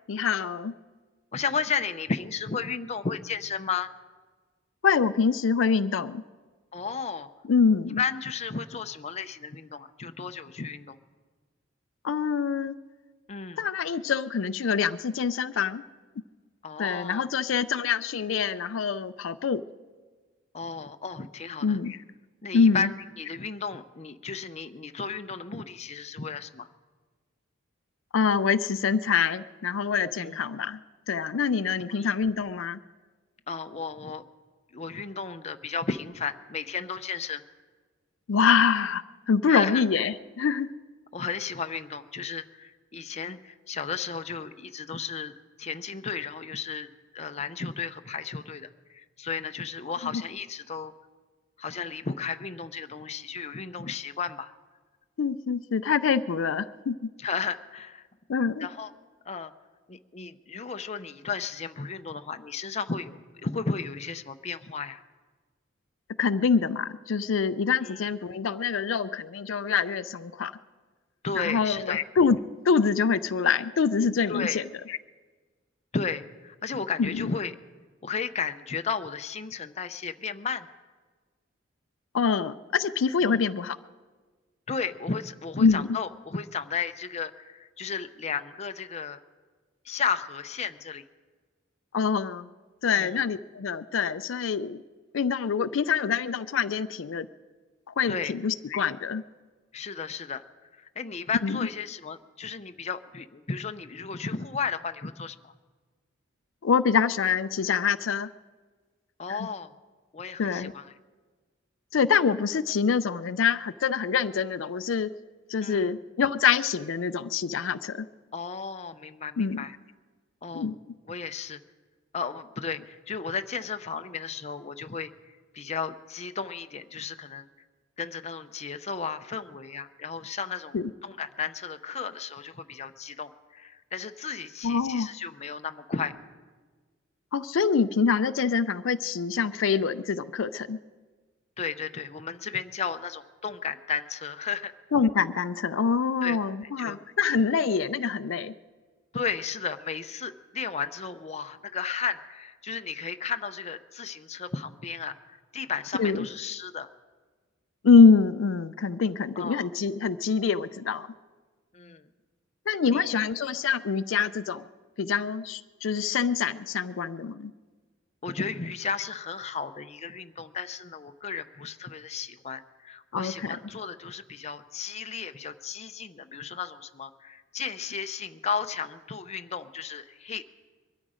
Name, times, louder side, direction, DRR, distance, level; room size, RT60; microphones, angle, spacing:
voice 1, 0.1-0.7 4.8-6.2 7.4-8.0 12.0-12.8 13.6-15.8 16.8-19.6 21.6-22.0 22.5-22.9 28.1-30.8 31.1-32.8 38.3-39.0 39.3-40.7 50.0-50.1 55.2-57.1 58.3-58.7 66.2-70.5 71.3-72.4 72.6-75.0 77.0-77.3 82.1-83.8 85.6-85.9 91.9-92.5 92.8-94.8 95.1-97.3 97.9-99.2 101.4-101.6 106.6-108.3 109.3-109.5 110.4-110.7 111.9-115.1 115.5-118.1 119.4-119.6 120.5-120.8 130.7-130.8 134.6-135.1 137.3-140.8 144.9-148.5 156.0-156.3 157.8-161.1 162.7-164.6 165.0-167.5 173.1-173.6, left 6 dB, 85° left, 13 dB, 0.4 m, -25 dB
voice 2, 1.3-3.9 6.7-7.3 8.0-11.0 13.3-13.6 16.6-17.3 20.5-21.8 22.4-26.7 30.2-30.4 31.9-32.1 33.5-34.2 34.7-37.4 39.5-39.8 41.1-45.3 45.6-50.9 51.6-54.5 57.2-58.1 58.6-58.9 59.3-59.5 59.9-65.0 67.8-68.1 71.2-72.0 74.3-74.6 75.9-77.5 78.0-80.7 83.2-83.4 84.7-89.2 89.8-91.0 93.0-93.2 98.1-98.3 99.7-100.4 100.7-105.5 109.2-109.7 110.1-110.9 115.6-115.9 118.3-119.7 120.4-120.8 121.1-121.6 122.1-127.5 128.0-130.8 131.0-136.2 141.6-144.7 146.2-146.4 146.6-147.0 149.1-156.9 159.4-159.7 161.7-162.1 162.9-163.0 168.2-180.4, left 5 dB, 35° left, 9 dB, 0.6 m, -34 dB
22.5 x 13.0 x 5.0 m, 1.4 s
head